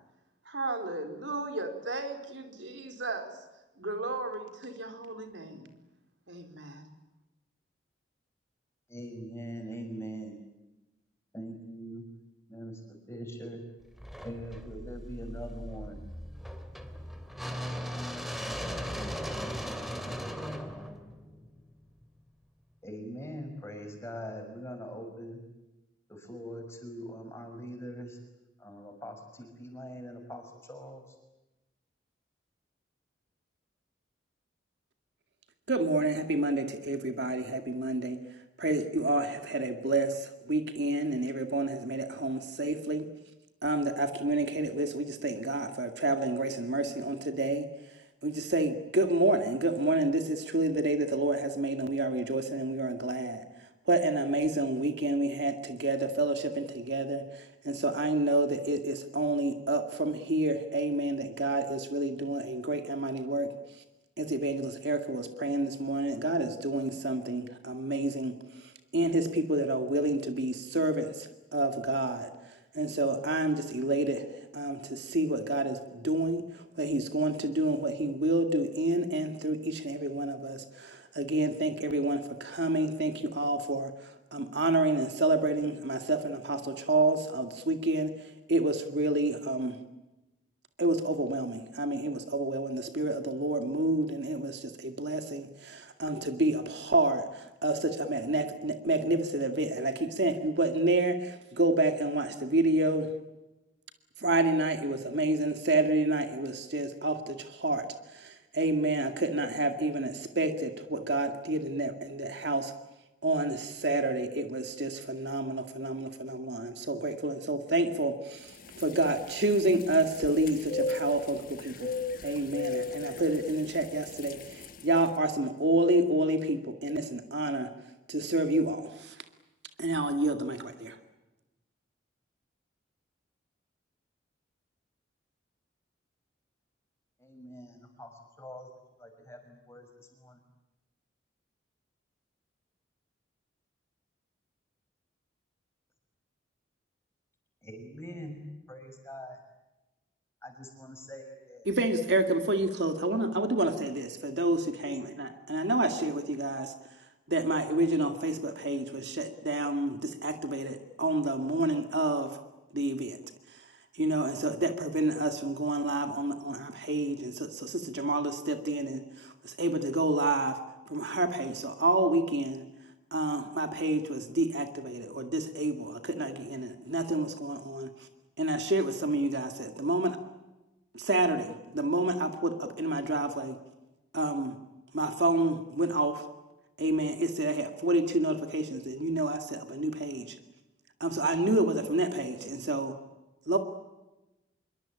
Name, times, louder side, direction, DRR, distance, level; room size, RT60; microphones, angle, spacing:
voice 1, 0.4-3.4 3.8-5.7 6.3-6.8, right 2 dB, 90° right, 7 dB, 4.5 m, -36 dB
voice 2, 8.9-10.4 11.3-12.0 12.5-12.8 13.1-13.6 14.2-16.0 22.8-25.4 26.1-28.2 28.6-31.1 137.2-138.1 138.4-140.4 147.6-148.4 148.7-149.4 150.4-151.7 154.8-155.1, equal, 15° left, 5 dB, 6.1 m, -43 dB
sound 1, 14.0-22.0, equal, ahead, 3.0 m, -38 dB
voice 3, 35.7-38.2 38.6-43.1 43.6-47.7 48.2-53.4 53.9-63.5 64.2-72.3 72.7-74.2 74.5-89.8 90.8-103.1 104.2-112.7 113.2-121.9 122.2-127.7 128.1-129.2 129.8-131.0 151.7-156.7 157.3-162.4 162.7-163.2 163.5-163.6 163.9-170.6 170.9-172.6 173.1-178.1 178.4-180.2 180.9-183.6 184.1-184.6 184.9-186.3 186.8-190.4 191.0-192.9 193.5-193.6, right 2 dB, 65° right, 7 dB, 2.1 m, -29 dB
sound 2, 118.4-125.1, left 3 dB, 50° left, 1.4 m, -37 dB
26.0 x 24.0 x 8.8 m, 0.98 s
head